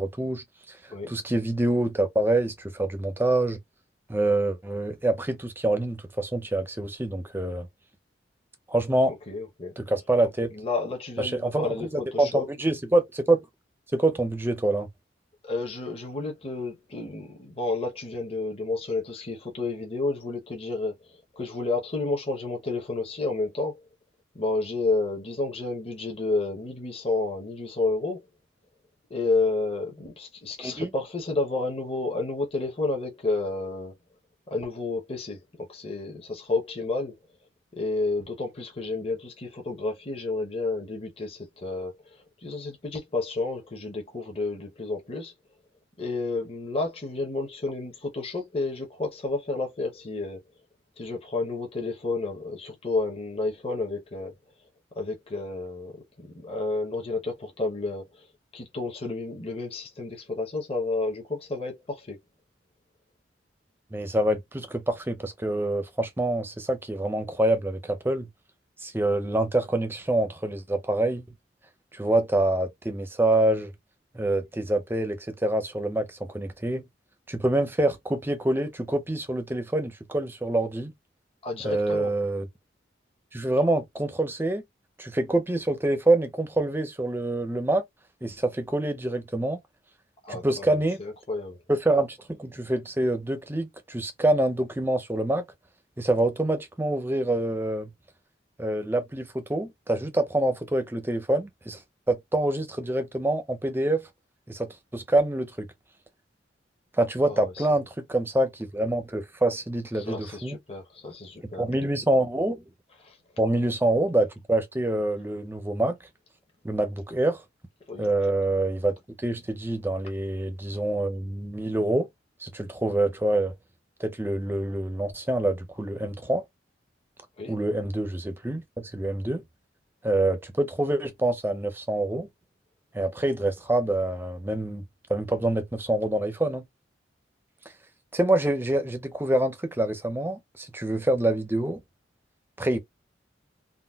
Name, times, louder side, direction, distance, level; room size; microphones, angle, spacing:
voice 1, 0.0-0.8 1.1-3.6 4.1-7.7 8.7-9.1 9.8-10.5 11.2-13.4 13.9-14.9 30.6-30.9 63.9-68.3 68.8-71.2 71.9-73.7 74.1-76.8 77.3-80.9 81.6-82.5 83.3-84.6 85.0-87.8 88.2-89.6 90.3-91.0 91.7-95.4 96.0-97.9 98.6-101.8 102.1-104.1 104.5-105.7 107.0-110.6 111.6-112.6 113.4-116.0 116.6-117.4 118.0-118.9 119.2-122.1 122.4-123.5 124.0-126.4 127.5-129.4 130.0-132.3 132.9-134.8 135.1-136.6 138.1-141.8 142.6-142.8, right 1 dB, 10° right, 0.5 m, -26 dB
voice 2, 9.1-9.7 10.5-12.5 15.4-23.8 24.3-28.2 29.1-34.0 34.5-37.1 37.7-45.3 46.0-50.4 51.0-54.4 55.0-58.3 58.5-62.2 81.4-82.1 90.2-91.6 107.3-107.7 110.0-111.7 113.0-113.2 117.9-118.1 127.4-127.5, left 3 dB, 30° left, 0.7 m, -31 dB
3.8 x 2.1 x 2.2 m
head